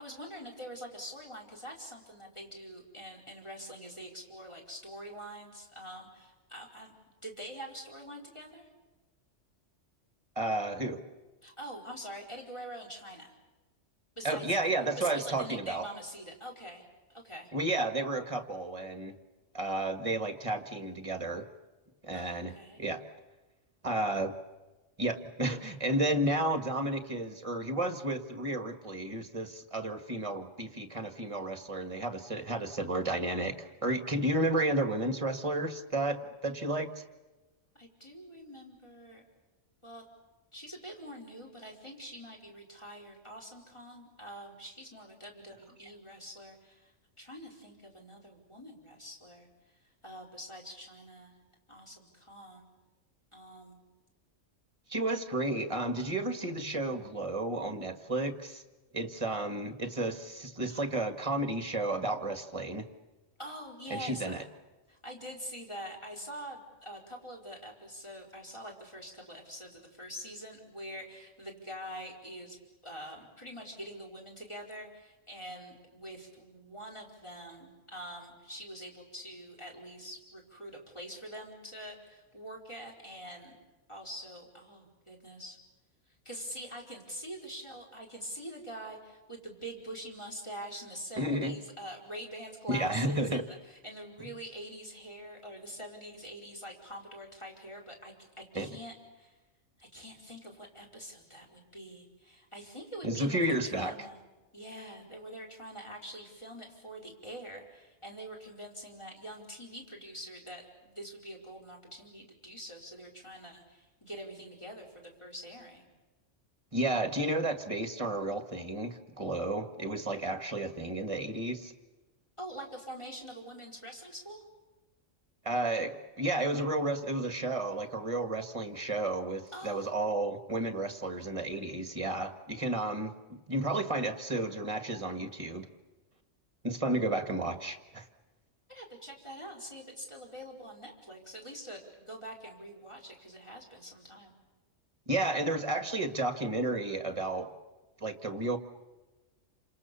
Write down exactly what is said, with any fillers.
I was wondering if there was like a storyline, because that's something that they do in, in wrestling, is they explore like storylines. Um, I, I, did they have a storyline together? Uh, who? Oh, I'm sorry, Eddie Guerrero and Chyna. Besides, oh, yeah, yeah, that's what I was talking about. Mamacita. Okay, okay. Well, yeah, they were a couple, and uh, they like tag teamed together, and okay. yeah. Uh, Yep. And then now Dominic is, or he was with Rhea Ripley, who's this other female, beefy kind of female wrestler, and they have a had a similar dynamic. Or can do you remember any other women's wrestlers that that you liked? I do remember. Well, she's a bit more new, but I think she might be retired. Awesome Kong. Uh, she's more of a W W E wrestler. I'm trying to think of another woman wrestler uh, besides Chyna and Awesome Kong. Um, She was great. Um, did you ever see the show Glow on Netflix? It's um, it's a it's like a comedy show about wrestling. Oh yes. And she's in it. I did see that. I saw a couple of the episodes. I saw like the first couple of episodes of the first season where the guy is um, pretty much getting the women together, and with one of them, um, she was able to at least recruit a place for them to work at, and also, oh goodness. Because see, I can see the show, I can see the guy with the big bushy mustache and the seventies uh, Ray-Bans glasses yeah. and, the, and the really eighties hair, or the seventies, eighties like pompadour type hair, but I, I can't, I can't think of what episode that would be. I think it would it's be- It's a few years back. To, yeah, they were, they were trying to actually film it for the air, and they were convincing that young T V producer that this would be a golden opportunity to do so, so they were trying to get everything together for the first airing. Yeah, do you know that's based on a real thing, Glow? It was like actually a thing in the eighties. Oh, like the formation of a women's wrestling school? Uh, yeah, it was a real res- it was a show, like a real wrestling show with oh. that was all women wrestlers in the eighties. Yeah, you can um you can probably find episodes or matches on YouTube. It's fun to go back and watch. I have to check that out and see if it's still available on Netflix. At least to go back and rewatch it, because it has been some time. Yeah, and there's actually a documentary about like the real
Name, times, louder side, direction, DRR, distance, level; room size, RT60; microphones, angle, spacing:
voice 1, 0.0-6.9 7.2-8.7 11.4-13.4 14.2-14.6 15.0-17.5 22.1-22.8 37.7-39.2 39.8-40.0 40.5-49.5 50.0-51.3 51.7-52.6 53.3-53.8 60.6-61.0 63.4-64.4 64.9-72.6 72.8-83.5 83.9-85.6 86.2-99.4 99.8-104.2 104.5-115.9 122.4-124.4 129.5-129.9 138.7-144.3, equal, 20° left, -1 dB, 4.8 m, -45 dB
voice 2, 10.4-11.0 14.2-15.9 17.5-19.2 19.5-21.5 22.0-23.0 23.8-24.3 25.0-37.0 45.8-45.9 54.9-58.6 58.9-62.9 63.9-64.4 91.2-91.6 92.7-93.4 94.2-94.3 98.6-98.8 103.0-103.9 116.7-121.7 125.4-135.7 136.6-138.1 145.1-147.5 148.0-148.6, right 1 dB, 25° right, 8 dB, 1.8 m, -32 dB
28.5 x 27.0 x 7.0 m, 1.2 s
omnidirectional pair, 1.3 m